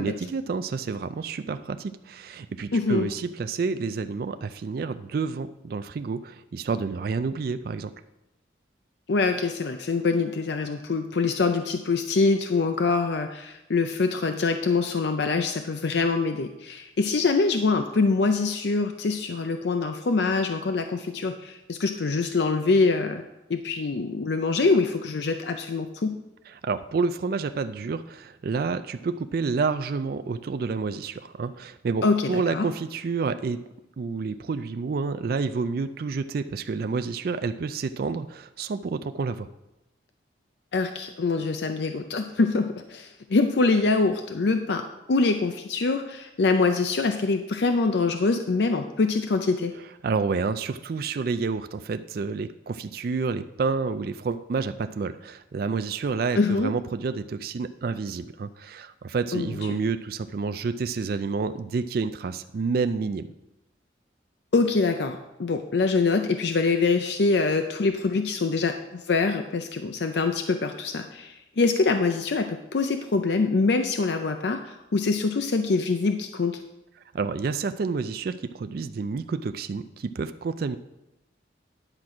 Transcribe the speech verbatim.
l'étiquette, hein, ça c'est vraiment super pratique. Et puis tu peux Mmh. aussi placer les aliments à finir devant dans le frigo, histoire de ne rien oublier par exemple. Ouais, OK, c'est vrai que c'est une bonne idée, tu raison. Pour pour l'histoire du petit post-it ou encore, heu, le feutre directement sur l'emballage, ça peut vraiment m'aider. Et si jamais je vois un peu de moisissure, tu sais, sur le coin d'un fromage ou encore de la confiture, est-ce que je peux juste l'enlever, heu, et puis le manger ou il faut que je jette absolument tout? Alors pour le fromage à pâte dure, là tu peux couper largement autour de la moisissure, hein. Mais bon, OK, pour la d'accord. confiture et ou les produits mous, hein, là il vaut mieux tout jeter parce que la moisissure, elle peut s'étendre sans pour autant qu'on la voie. Urk, mon Dieu, ça me dégoûte. Et pour les yaourts, le pain ou les confitures, la moisissure, est-ce qu'elle est vraiment dangereuse, même en petite quantité? Alors ouais, hein, surtout sur les yaourts en fait, heu, les confitures, les pains ou les fromages à pâte molle. La moisissure là, elle peut vraiment Mmh. produire des toxines invisibles, hein. En fait, Oh il mon vaut Dieu. mieux tout simplement jeter ces aliments dès qu'il y a une trace, même minime. OK, d'accord. Bon, là, je note et puis je vais aller vérifier, heu, tous les produits qui sont déjà ouverts parce que bon, ça me fait un petit peu peur tout ça. Et est-ce que la moisissure, elle peut poser problème même si on la voit pas ou c'est surtout celle qui est visible qui compte? Alors il y a certaines moisissures qui produisent des mycotoxines qui peuvent contaminer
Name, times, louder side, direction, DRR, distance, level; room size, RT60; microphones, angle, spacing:
voice 1, 0.0-7.9 26.5-33.6 34.0-39.5 50.0-63.3 77.1-80.8, right 4 dB, 55° right, 10 dB, 0.3 m, -29 dB
voice 2, 2.7-3.1 9.1-23.2 23.5-26.2 32.0-32.7 40.7-49.7 56.4-56.7 59.3-59.6 64.5-76.6, left 3 dB, 65° left, 6 dB, 0.5 m, -24 dB
10.5 x 6.0 x 4.9 m, 0.95 s
head